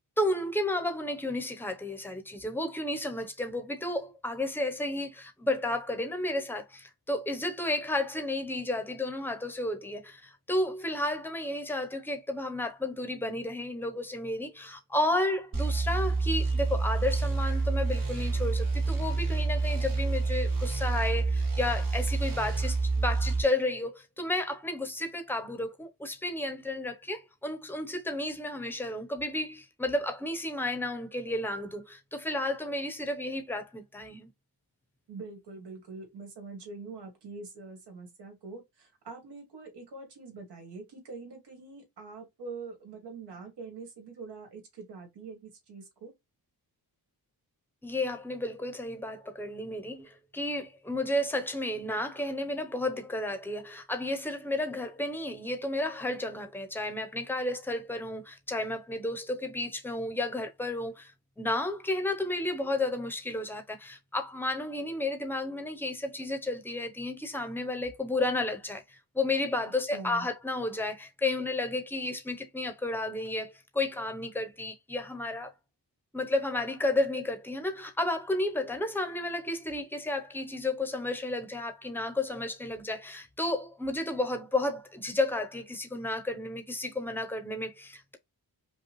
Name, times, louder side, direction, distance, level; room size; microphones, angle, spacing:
voice 1, 0.2-34.3 47.8-75.5 76.1-88.2, left 2 dB, 5° left, 0.7 m, -32 dB
sound 1, 15.5-23.4, right 3 dB, 55° right, 2.3 m, -28 dB
voice 2, 35.1-46.1 69.9-70.3, right 4 dB, 85° right, 1.9 m, -44 dB
5.3 x 2.2 x 3.0 m
wide cardioid pair, 160°, 40 cm